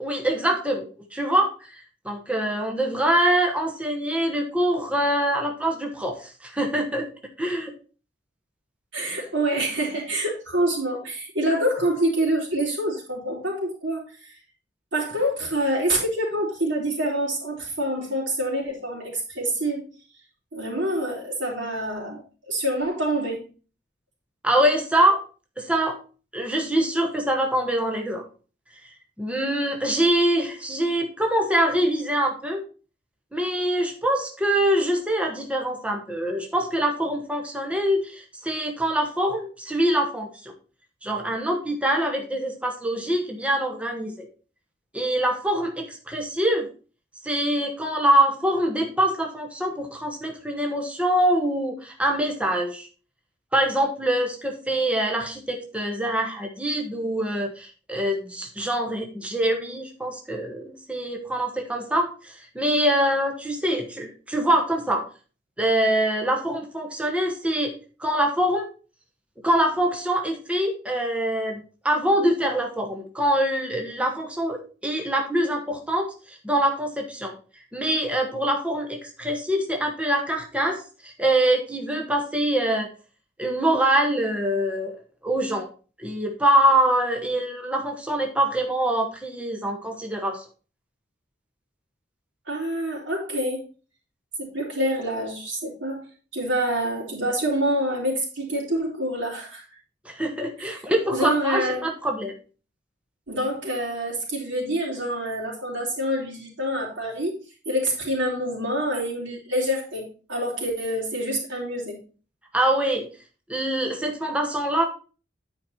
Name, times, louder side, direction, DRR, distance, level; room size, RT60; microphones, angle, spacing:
voice 1, 0.0-7.1 7.4-7.7 24.4-25.2 25.6-26.0 26.3-28.2 29.2-32.6 33.3-40.5 41.0-44.3 44.9-46.7 47.2-52.9 53.5-65.0 65.6-67.7 68.0-68.7 69.4-77.3 77.7-82.9 83.4-84.9 85.2-85.7 86.0-90.5 100.0-102.3 112.5-113.1 113.5-114.8, right 1 dB, 5° right, 2 dB, 1.1 m, -24 dB
voice 2, 8.9-14.3 14.9-19.8 20.5-23.4 92.5-93.6 94.4-96.0 96.3-99.7 100.6-100.7 101.1-101.8 103.3-107.4 107.7-112.0, right 1 dB, 80° right, -2 dB, 3.7 m, -26 dB
9.7 x 5.1 x 4.3 m, 0.36 s
head